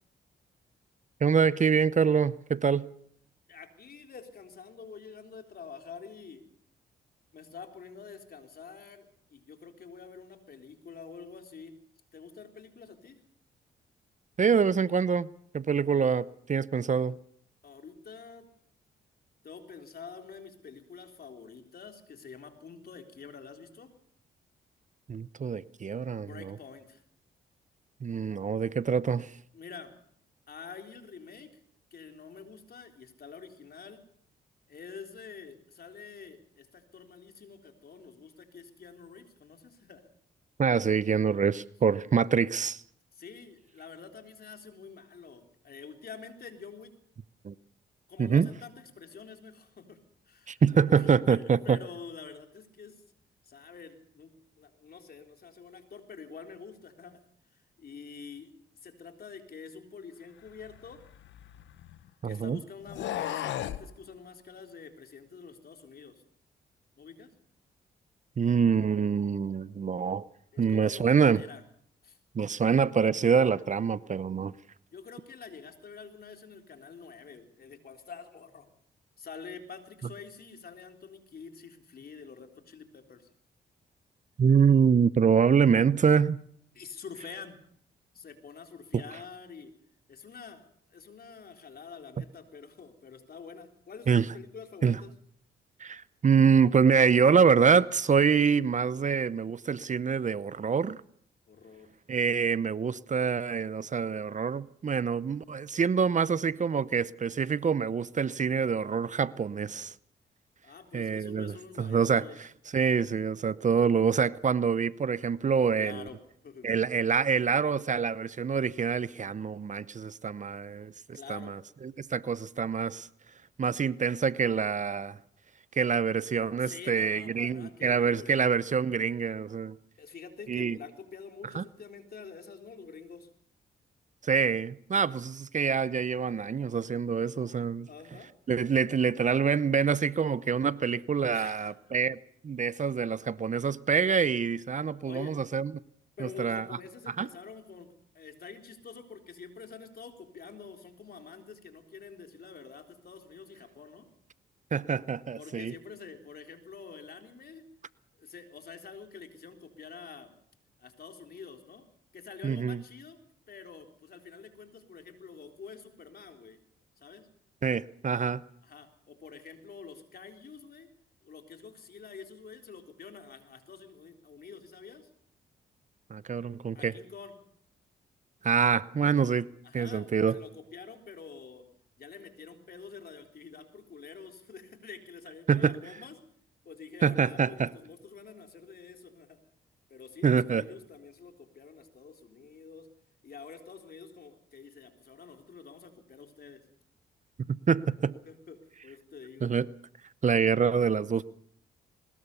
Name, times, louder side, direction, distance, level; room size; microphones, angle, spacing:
voice 1, 1.2-2.9 14.4-15.3 15.5-17.2 25.1-26.6 28.0-29.3 40.6-42.8 47.4-47.5 48.2-48.5 50.5-51.8 62.2-62.6 68.4-70.2 70.6-71.4 72.3-74.5 84.4-86.4 88.9-89.0 94.1-94.3 94.8-95.0 95.8-101.0 102.1-109.9 110.9-112.5 112.7-116.1 116.6-123.1 123.6-125.2 125.8-129.8 130.5-130.8 131.5-131.6 134.2-137.9 138.5-142.2 142.4-145.7 146.2-146.7 147.2-147.3 154.7-155.7 162.4-162.8 167.6-168.4 176.1-176.9 178.4-179.5 179.7-180.4 185.5-185.8 187.0-187.7 190.2-190.6 197.5-198.2 199.4-199.7 200.2-201.2, right 6 dB, 40° right, 0.8 m, -26 dB
voice 2, 3.5-6.5 7.3-11.8 12.1-13.2 17.6-18.5 19.4-23.9 26.3-27.0 29.5-29.9 30.5-31.5 31.9-34.0 34.7-40.1 43.1-46.9 48.1-50.0 50.3-50.6 51.0-53.0 53.4-57.2 57.5-58.5 58.8-61.0 62.2-66.2 67.0-67.4 70.5-71.6 72.0-72.2 74.9-78.7 79.2-83.3 86.7-87.6 88.1-89.7 90.1-95.1 101.5-101.9 110.6-112.4 115.7-116.7 121.1-121.6 126.6-128.4 130.0-133.3 137.9-138.3 141.3-141.8 145.0-145.4 146.2-154.1 155.4-157.6 158.2-160.4 160.8-161.8 162.1-163.2 163.5-166.6 167.0-167.3 168.6-170.9 171.2-175.1 176.7-177.4 179.6-181.7 182.0-186.2 186.6-189.4 189.9-192.9 193.2-196.6 198.2-199.5, left 5 dB, 55° left, 3.8 m, -47 dB
sound 1, 60.6-62.1 62.8-63.9, left 11 dB, 85° left, 0.9 m, -36 dB
22.0 x 20.0 x 7.0 m
cardioid pair, 70°, 19 cm